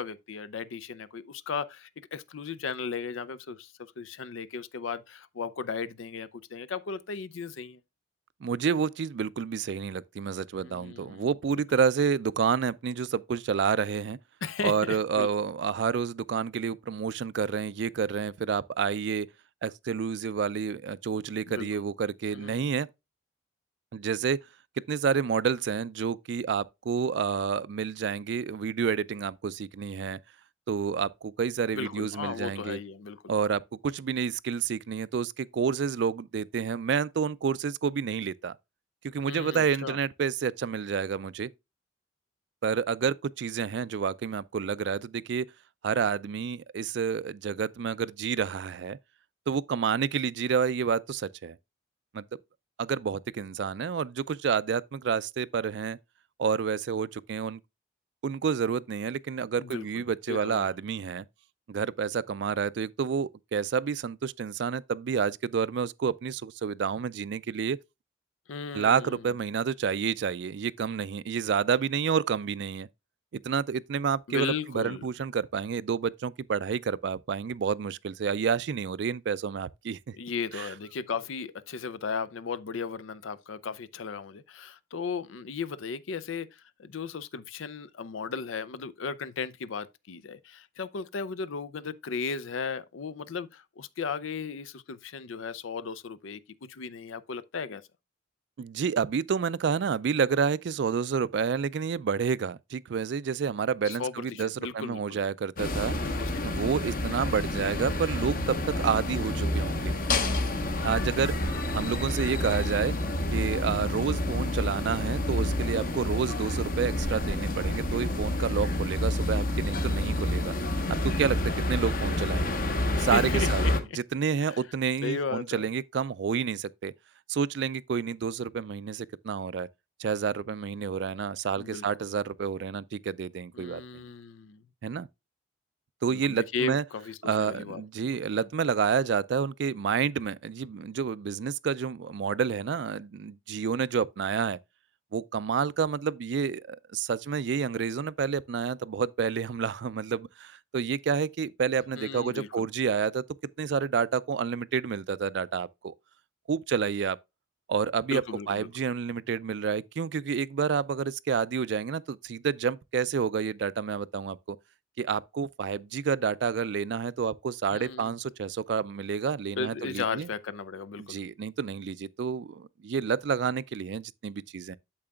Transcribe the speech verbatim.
व्यक्ति है, डायटीशियन है कोई, उसका एक एक्सक्लूसिव चैनल लेके जहाँ पे आप सब्स सब्सक्रिप्शन लेके उसके बाद वो आपको डाइट देंगे या कुछ देंगे। क्या आपको लगता है ये चीज़ें सही हैं? मुझे वो चीज़ बिल्कुल भी सही नहीं लगती, मैं सच बताऊँ तो। वो हुँ। पूरी तरह से दुकान है अपनी जो सब कुछ चला रहे हैं और बिल्कुल। अ, हर उस दुकान के लिए वो प्रमोशन कर रहे हैं, ये कर रहे हैं, फिर आप आइए एक्सक्लूसिव वाली अ, चोंच लेकर ये बिल्कुल। वो करके हुँ, हुँ। नहीं है। जैसे कितने सारे मॉडल्स हैं जो कि आपको अ, मिल जाएँगे, वीडियो एडिटिंग आपको सीखनी है, तो आपको कई सारे बिल्कुल, वीडियोज़ हाँ, मिल वो तो है जाएँगे ही है, बिल्कुल। और आपको कुछ भी नई स्किल सीखनी है, तो उसके कोर्सेज़ लोग देते हैं। मैं तो उन कोर्सेज़ को भी नहीं लेता, क्योंकि मुझे पता हुँ, है अच्छा। इंटरनेट पे इससे अच्छा मिल जाएगा मुझे। पर अगर कुछ चीज़ें हैं जो वाक़ई में आपको लग रहा है, तो देखिए हर आदमी इस जगत में अगर जी रहा है, तो वो कमाने के लिए जी रहा है, ये बात तो सच है। मतलब अगर भौतिक इंसान है और जो कुछ आध्यात्मिक रास्ते पर हैं और वैसे हो चुके हैं, उन उनको ज़रूरत नहीं है। लेकिन अगर कोई बीवी बिल्कुल, बच्चे ये तो वाला है। आदमी है, घर पैसा कमा रहा है, तो एक तो वो कैसा भी संतुष्ट इंसान है, तब भी आज के दौर में उसको अपनी सुख-सुविधाओं में जीने के लिए लाख रुपए हुँ, महीना तो चाहिए ही चाहिए। ये कम नहीं है, ये ज़्यादा भी नहीं है और कम भी नहीं है। इतना तो इतने में आप केवल अपनी बिल्कुल। भरण-पोषण कर पाएँगे, दो बच्चों की पढ़ाई कर पा पाएँगे बहुत मुश्किल से। अय्याशी नहीं हो रही इन पैसों में आपकी। ये तो है। देखिए, काफ़ी अच्छे से बताया आपने, बहुत बढ़िया वर्णन था आपका, काफ़ी अच्छा लगा मुझे। तो उम, ये बताइए कि ऐसे जो सब्सक्रिप्शन अ, मॉडल है, मतलब अगर कंटेंट की बात की जाए, क्या आपको लगता है वो जो लोगों के अंदर क्रेज़ है, वो मतलब उसके आगे ये सब्सक्रिप्शन जो है सौ दो सौ रुपए की कुछ भी नहीं है, आपको लगता है क्या ऐसा? जी, अभी तो मैंने कहा ना, अभी लग रहा है कि सौ दो सौ रुपए है, लेकिन ये बढ़ेगा। ठीक वैसे ही जैसे हमारा बैलेंस कभी सौ प्रतिशत दस रुपए बिल्कुल, में हो बिल्कुल। जाया करता था, वो इतना बढ़ जाएगा पर लोग तब तक आदी हो चुके होंगे। आज अगर हम लोगों से ये कहा जाए कि अ, रोज़ फ़ोन चलाना है, तो उसके लिए आपको रोज़ दो सौ रुपए एक्स्ट्रा देने पड़ेंगे, तो ही फ़ोन का लॉक खुलेगा सुबह आपके, नहीं तो नहीं खुलेगा। आपको क्या लगता है कितने लोग फ़ोन चलाएँगे? सारे के सारे। जितने हैं उतने ही सही फ़ोन बात है। चलेंगे, कम हो ही नहीं सकते। सोच लेंगे कोई नहीं दो सौ रुपए महीने से कितना हो रहा है? छह हज़ार रुपए महीने हो रहा है ना, साल के साठ बिल्कुल। हज़ार रुपए हो रहे हैं ना, ठीक है दे देंगे कोई बात नहीं। हुँ। है ना? तो ये बिल्कुल, लत देखिए में काफ़ी सोचने अ, वाली बात है। जी, लत में लगाया जाता है उनके माइंड में। जी, जो बिज़नेस का जो मॉडल है ना, जियो ने जो अपनाया है, वो कमाल का मतलब ये अ, सच में यही अंग्रेज़ों ने पहले अपनाया था, बहुत पहले हमला मतलब तो ये क्या है कि पहले आपने देखा होगा हुँ, जब बिल्कुल। फ़ोर जी आया था, तो कितने सारे डाटा को अनलिमिटेड मिलता था डाटा आपको। खूब चलाइए आप और अभी बिल्कुल, आपको बिल्कुल, फ़ाइव जी बिल्कुल। अनलिमिटेड मिल रहा है। क्यों? क्योंकि एक बार आप अगर इसके आदी हो जाएँगे ना, तो सीधा जंप कैसे होगा ये डाटा मैं बताऊँ आपको। कि आपको फ़ाइव जी का डाटा अगर लेना है तो आपको साढ़े हुँ। पाँच सौ छह सौ का मिलेगा, लेना है फिर तो रिचार्ज लीजिए। पैक करना पड़ेगा, बिल्कुल। जी, नहीं तो नहीं लीजिए। तो ये लत लगाने के लिए हैं जितनी भी चीज़ें।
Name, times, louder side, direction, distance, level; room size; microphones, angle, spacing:
voice 1, 0.0-7.8 10.6-11.3 14.4-15.3 21.5-21.7 22.3-22.7 31.7-33.3 39.3-40.0 59.6-59.8 60.3-60.7 68.5-69.2 74.3-75.0 80.1-97.8 103.8-105.2 105.9-106.6 123.0-124.0 124.4-124.6 125.0-125.6 131.5-131.9 133.5-134.6 136.1-137.8 152.0-152.7 158.1-158.7 167.7-168.1 169.6-171.2, left 5 dB, 90° left, 0.5 m, -36 dB
voice 2, 8.4-14.2 14.6-19.3 19.6-22.9 23.9-24.4 24.9-30.2 30.7-32.8 33.3-38.6 39.1-41.5 42.6-45.5 45.8-49.0 49.5-51.6 52.1-52.2 52.8-56.0 56.4-57.6 58.2-61.2 61.7-67.8 68.7-72.9 73.3-80.2 80.5-80.7 98.6-106.0 106.4-109.9 110.8-111.3 111.7-112.9 113.3-120.5 120.9-122.5 123.0-123.7 124.1-126.9 127.3-129.7 130.0-134.0 134.8-135.1 136.0-136.8 137.2-144.6 145.1-153.2 153.6-155.9 156.5-157.2 157.7-158.2 158.5-164.6 165.0-170.3 171.0-174.8, right 6 dB, 60° right, 0.3 m, -29 dB
sound 1, 105.6-123.8, left 1 dB, 45° left, 1.0 m, -29 dB
8.7 x 6.7 x 2.3 m
head